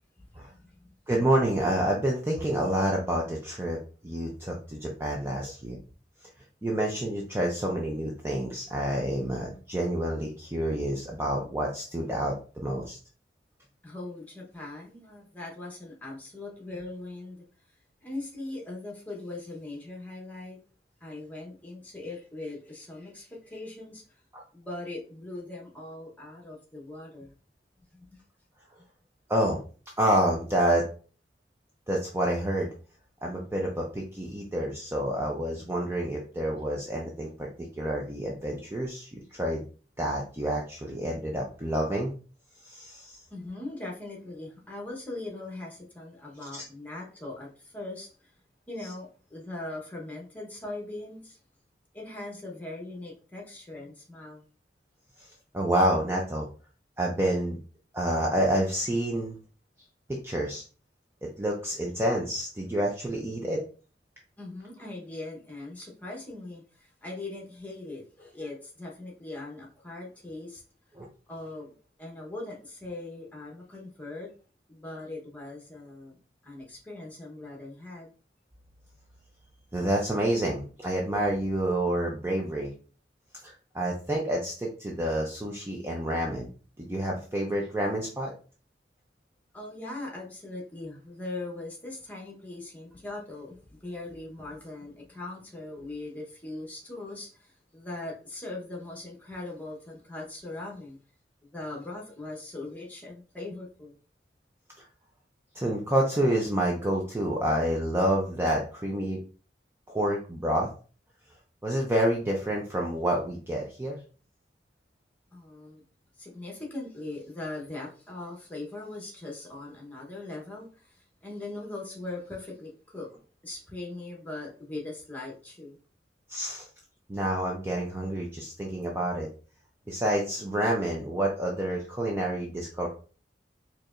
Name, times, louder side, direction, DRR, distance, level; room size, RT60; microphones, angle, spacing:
voice 1, 0.2-0.9 13.8-17.4 18.0-20.6 21.0-24.2 24.5-27.3 27.9-28.2 43.3-48.3 48.7-51.4 51.9-54.4 64.4-70.6 71.3-71.7 72.0-74.3 74.7-76.2 76.4-78.1 89.5-101.0 101.4-104.0 115.3-115.8 116.2-123.1 123.4-125.8, left 2 dB, 10° left, -2 dB, 1.1 m, -40 dB
voice 2, 1.1-5.8 6.6-13.0 24.3-24.4 29.3-29.6 30.0-30.8 31.9-32.7 33.2-37.5 37.8-39.6 40.0-42.1 42.6-43.2 46.5-46.6 55.2-55.3 55.5-56.5 57.0-57.6 57.9-59.3 60.1-60.6 61.2-63.6 70.9-71.1 79.7-82.7 83.4-86.5 86.8-88.3 104.8-104.9 105.5-109.2 109.9-110.7 111.6-114.0 126.3-126.7 127.1-129.3 129.9-132.9, right 1 dB, 15° right, -1 dB, 0.4 m, -28 dB
4.5 x 2.8 x 2.5 m, 0.38 s
head